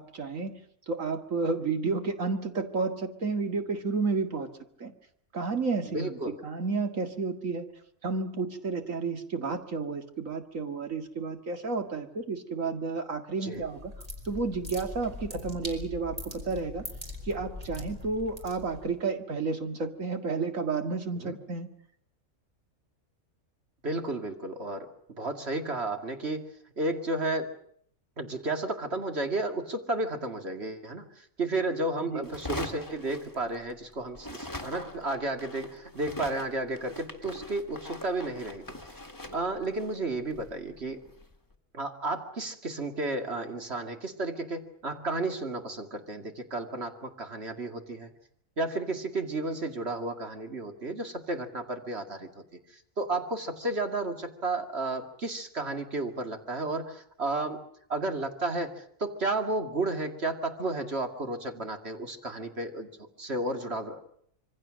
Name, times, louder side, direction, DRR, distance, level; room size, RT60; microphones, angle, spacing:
voice 1, 0.0-4.5 4.8-4.9 5.3-7.7 8.0-13.9 14.3-16.8 17.2-21.7 32.1-32.3, right 4 dB, 70° right, 6 dB, 2.4 m, -31 dB
voice 2, 5.9-6.4 13.4-13.7 21.2-21.4 23.8-26.4 26.8-27.5 28.2-38.9 39.3-41.0 41.7-48.1 48.6-57.6 57.9-64.0, right 2 dB, 50° right, 5 dB, 2.6 m, -32 dB
sound 1, 13.5-19.0, left 2 dB, 25° right, 4.3 m, -41 dB
sound 2, 32.2-33.9 34.1-41.4, left 1 dB, 15° left, 1.8 m, -42 dB
26.5 x 23.5 x 6.5 m, 0.67 s
omnidirectional pair, 1.4 m